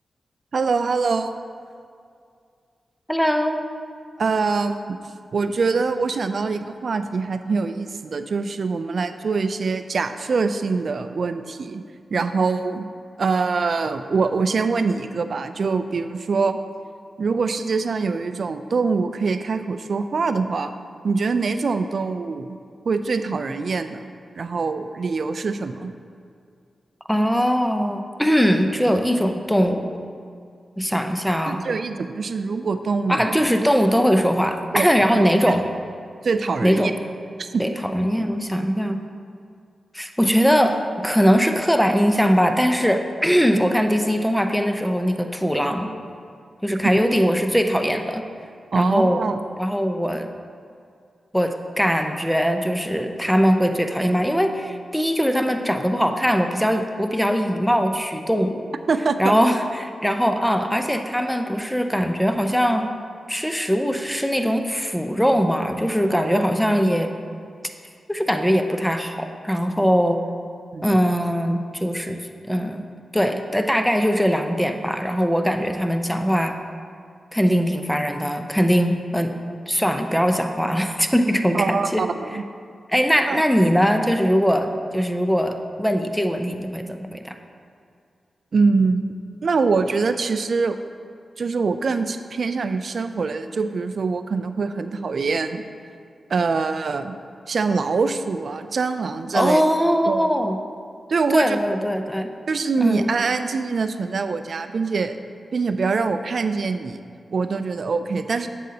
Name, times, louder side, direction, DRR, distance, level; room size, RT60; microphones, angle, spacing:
voice 1, 0.5-1.3 4.2-5.0 5.3-11.8 12.1-12.9 13.2-16.6 17.2-20.7 21.0-22.6 22.9-25.9 31.5-33.3 34.7-35.7 36.2-36.9 37.4-37.6 48.7-49.4 58.9-59.3 66.1-66.5 70.7-71.0 81.5-82.4 83.3-83.4 88.5-89.0 89.4-90.8 91.4-95.6 96.3-97.2 97.5-99.7 100.1-100.3 101.1-101.6 102.5-105.2 105.5-107.0 107.3-108.5, right 4 dB, 65° right, 9 dB, 0.3 m, -24 dB
voice 2, 3.1-3.6 27.1-29.9 30.8-31.7 33.1-35.6 36.6-36.9 37.6-39.0 39.9-45.9 46.6-48.2 48.7-49.3 49.6-50.3 51.3-58.7 59.2-62.9 63.3-67.1 68.1-70.2 70.8-72.2 72.5-72.9 73.1-76.5 77.3-79.3 79.7-82.0 82.9-87.3 99.3-100.6 101.3-102.3 102.8-103.1, equal, ahead, 6 dB, 0.5 m, -21 dB
7.8 x 6.3 x 2.8 m, 2.3 s
cardioid pair, 55°, 0 cm